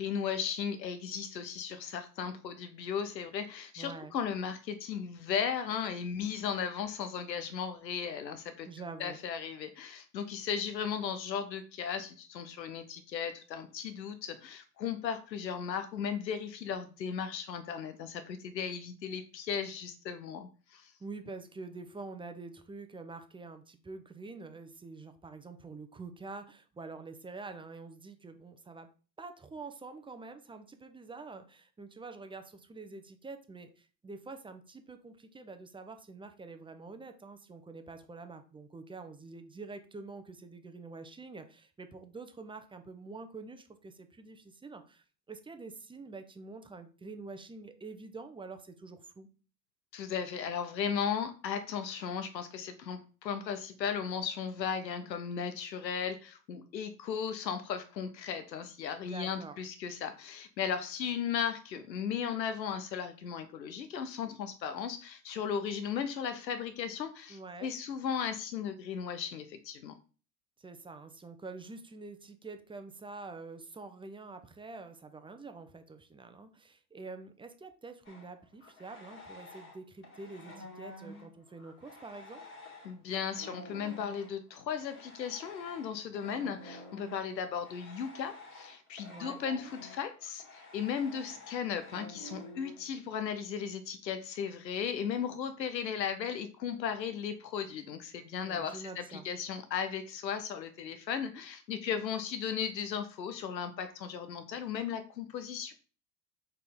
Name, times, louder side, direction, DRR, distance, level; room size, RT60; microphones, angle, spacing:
voice 1, 0.0-8.7 9.0-20.9 49.9-69.9 82.8-105.7, left 7 dB, 85° left, 10 dB, 0.8 m, -36 dB
voice 2, 3.8-4.1 8.7-9.2 21.0-28.9 29.2-49.3 59.0-59.6 67.3-67.7 70.6-82.4 89.1-89.4 98.5-99.3, right 3 dB, 10° right, 8 dB, 0.7 m, -46 dB
sound 1, 78.0-79.8 80.0-92.8, left 1 dB, 25° left, 2.0 m, -50 dB
6.3 x 4.5 x 3.6 m, 0.36 s
hypercardioid pair, 85°, 50 cm